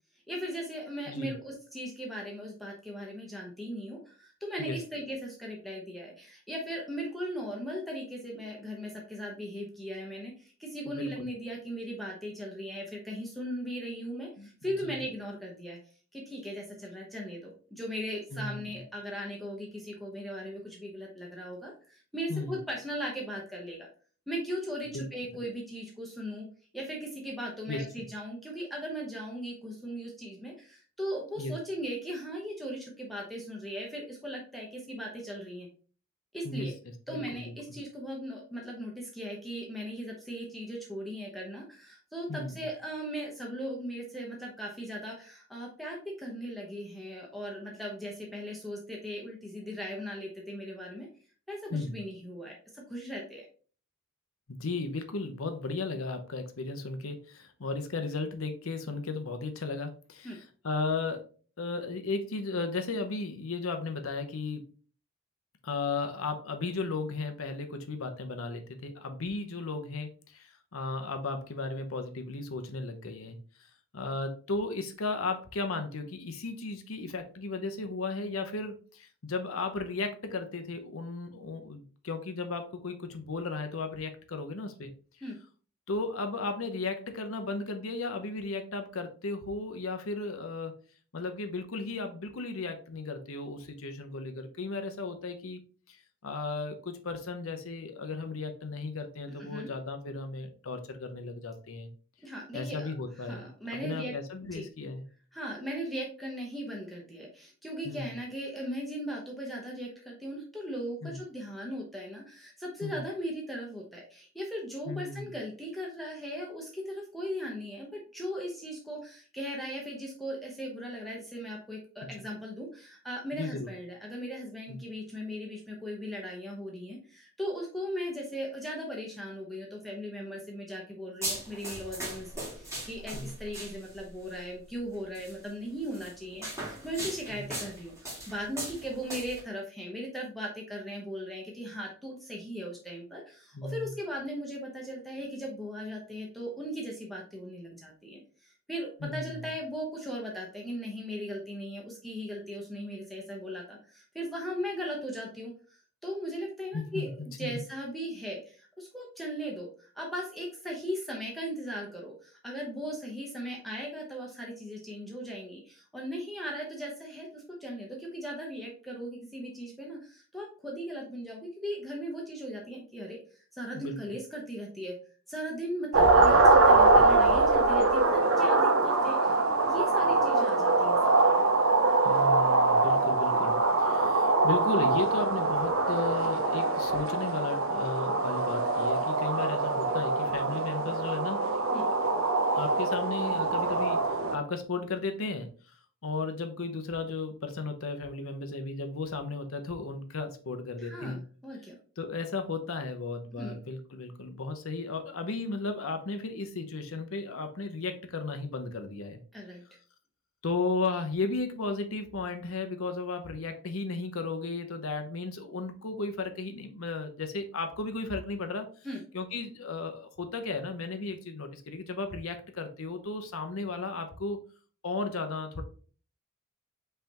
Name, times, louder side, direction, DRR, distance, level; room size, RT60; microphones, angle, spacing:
voice 1, 0.3-15.8 16.1-23.8 24.3-26.5 26.7-35.7 36.3-36.7 37.1-51.1 51.5-53.4 60.2-60.4 85.2-85.4 99.4-99.7 102.2-104.1 104.5-104.6 105.3-155.5 156.0-174.9 175.3-179.3 179.6-181.4 191.7-191.9 200.8-201.8 203.3-203.6 209.3-209.6 218.8-219.0, equal, ahead, -3 dB, 0.8 m, -38 dB
voice 2, 18.3-18.8 22.3-22.6 24.9-25.1 27.7-28.1 31.4-31.5 36.4-36.7 37.1-37.5 42.3-42.6 51.7-52.0 54.5-61.3 61.6-64.6 65.6-73.4 73.9-84.9 85.9-90.8 91.1-95.6 95.9-96.0 96.2-101.9 102.5-105.0 107.8-108.1 111.0-111.2 112.8-113.0 114.9-115.3 122.0-122.1 123.3-123.7 124.7-124.8 133.1-133.3 137.3-137.5 143.5-143.9 149.0-149.5 156.7-157.5 173.7-174.0 182.0-191.4 192.6-194.0 194.3-195.5 196.0-201.2 202.0-209.2 210.4-218.7 219.1-224.4 224.8-225.6, left 3 dB, 85° left, 7 dB, 0.8 m, -35 dB
Walking in slippers, 131.2-134.1 135.1-135.4 135.9-139.4, right 1 dB, 15° right, 2.0 m, -39 dB
sound 1, 175.9-194.4, right 3 dB, 70° right, 0.6 m, -24 dB
5.5 x 3.4 x 2.8 m, 0.40 s
head